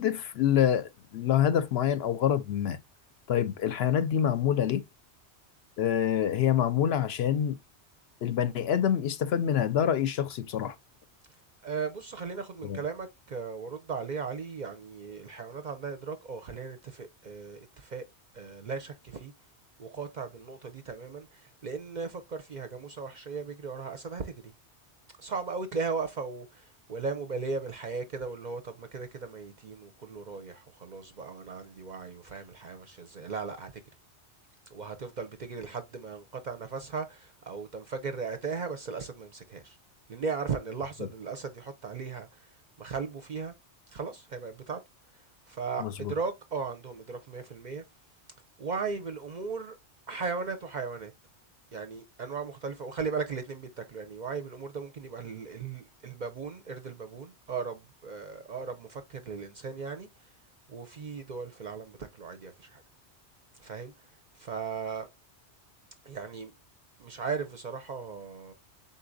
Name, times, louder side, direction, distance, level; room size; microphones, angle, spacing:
voice 1, 0.0-2.8 3.3-4.8 5.8-7.6 8.2-10.7 12.6-12.8 45.8-46.1, left 9 dB, 65° left, 0.7 m, -26 dB
voice 2, 11.6-18.1 18.3-19.3 19.8-24.5 25.2-33.8 34.7-39.8 40.1-43.5 43.9-44.8 45.1-47.8 48.6-49.8 50.1-51.1 51.7-60.3 60.7-62.8 63.6-65.1 66.0-66.5 67.0-68.5, right 5 dB, 50° right, 0.6 m, -37 dB
4.3 x 3.9 x 2.5 m
omnidirectional pair, 1.2 m